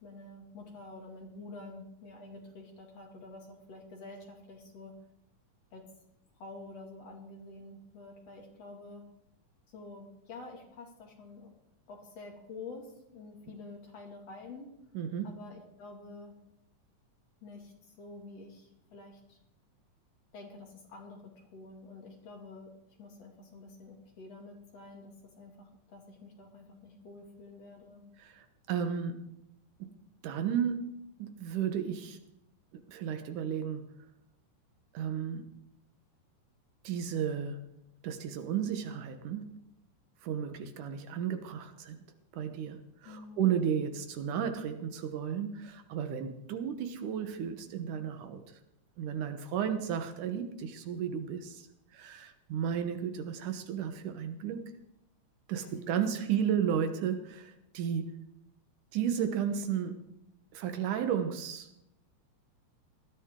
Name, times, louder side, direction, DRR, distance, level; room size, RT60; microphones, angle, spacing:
voice 1, 0.0-4.9 5.7-5.8 6.4-9.0 9.7-11.5 11.9-14.7 15.2-16.3 17.4-19.4 20.3-22.7 23.0-28.0 43.0-43.5 55.5-55.7 56.0-56.1 56.4-56.5, left 3 dB, 55° left, 2 dB, 3.2 m, -48 dB
voice 2, 14.9-15.4 28.2-29.5 29.8-29.9 30.2-32.2 32.7-34.0 34.9-35.6 36.8-37.6 38.0-39.6 40.2-42.0 42.3-48.4 49.0-51.7 51.9-54.7 55.5-58.3 58.9-60.1 60.5-61.8, right 8 dB, 75° right, 8 dB, 2.6 m, -33 dB
19.0 x 13.5 x 3.7 m, 0.81 s
omnidirectional pair, 3.7 m